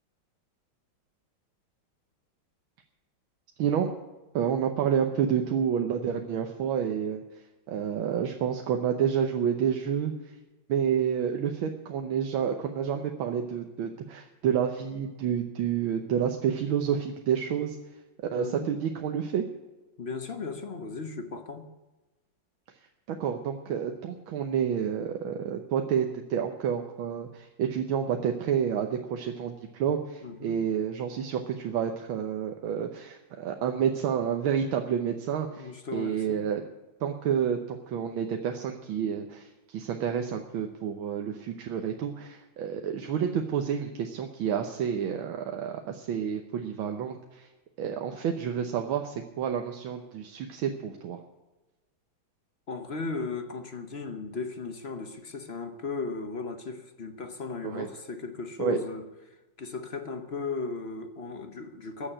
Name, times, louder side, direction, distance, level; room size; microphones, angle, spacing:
voice 1, 4.3-7.2 7.7-10.3 10.7-17.8 18.3-19.4 23.1-36.6 37.0-47.5 47.8-51.2 57.6-57.9 58.6-58.8, right 8 dB, 85° right, 1.7 m, -29 dB
voice 2, 18.3-18.7 20.0-21.7 30.2-30.6 35.6-36.4 52.7-62.1, left 4 dB, 45° left, 0.9 m, -36 dB
14.5 x 7.1 x 9.9 m
omnidirectional pair, 2.2 m